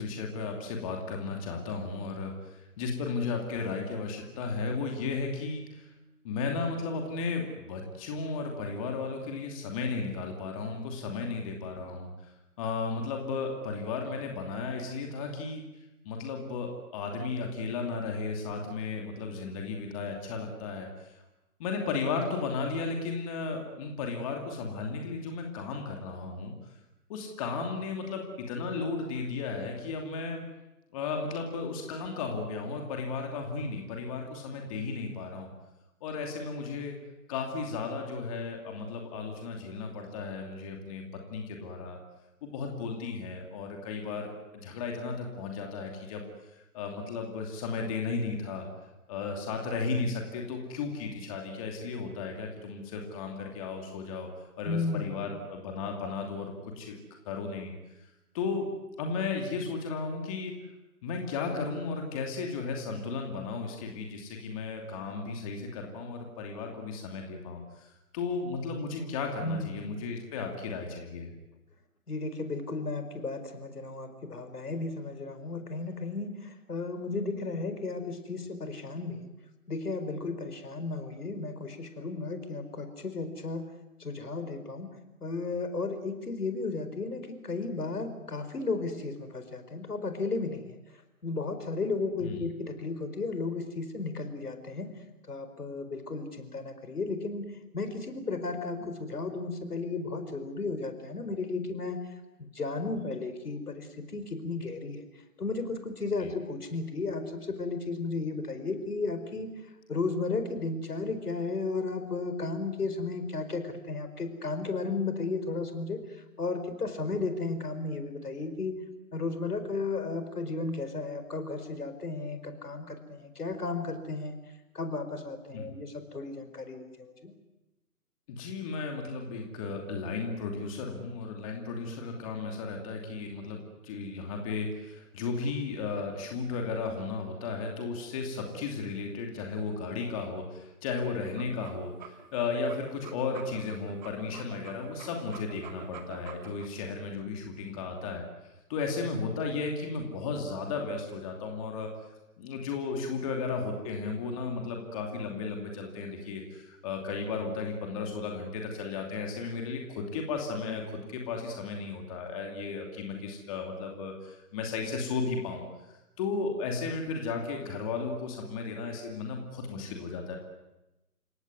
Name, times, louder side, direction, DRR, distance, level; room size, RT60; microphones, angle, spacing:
voice 1, 0.0-5.9 6.2-12.3 12.6-15.6 16.0-21.1 21.6-26.5 27.1-30.4 30.9-35.5 36.0-36.9 37.3-41.0 41.3-42.0 42.4-46.3 46.7-48.7 49.1-54.3 54.6-57.0 57.2-57.7 58.3-58.7 59.0-60.5 61.0-71.3 92.2-92.5 106.2-106.3 125.5-125.8 128.3-148.2 148.7-151.9 152.4-165.6 165.9-170.4, left 4 dB, 20° left, 2 dB, 2.8 m, -34 dB
voice 2, 54.7-55.2 69.4-69.8 72.1-79.3 79.7-83.7 84.0-90.8 91.2-94.9 95.3-102.0 102.4-105.0 105.4-109.5 109.9-118.8 119.1-124.4 124.7-127.3, left 3 dB, 70° left, 9 dB, 4.6 m, -34 dB
sound 1, 141.2-146.7, right 8 dB, 25° right, 2.3 m, -47 dB
29.5 x 18.0 x 9.6 m, 0.99 s
figure-of-eight pair, 155°, 47 cm